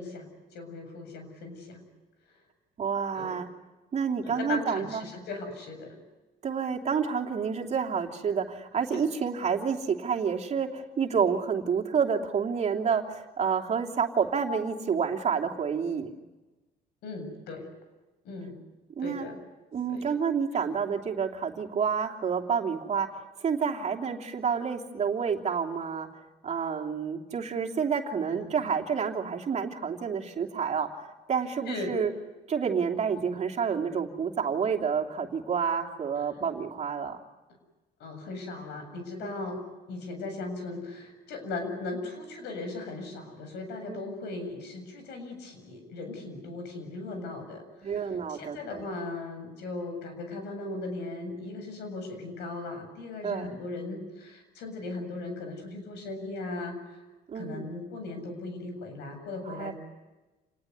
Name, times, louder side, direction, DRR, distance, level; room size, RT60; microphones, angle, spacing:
voice 1, 0.0-1.8 3.1-3.4 4.2-6.0 8.9-9.0 17.0-17.7 18.2-18.6 19.0-19.4 19.9-20.1 28.3-28.6 31.7-31.9 33.3-33.4 38.0-39.6 39.9-57.0 57.3-59.7, left 2 dB, 80° left, 6 dB, 7.6 m, -38 dB
voice 2, 2.8-3.5 3.9-5.0 6.4-16.1 19.0-19.3 19.7-26.1 26.4-32.1 32.5-37.2 39.2-39.3 43.9-44.0 47.8-48.8 53.2-53.5 57.3-57.6 59.4-59.7, right 6 dB, 40° right, 2 dB, 3.0 m, -29 dB
28.5 x 19.5 x 9.6 m, 1.1 s
cardioid pair, 110°, 17 cm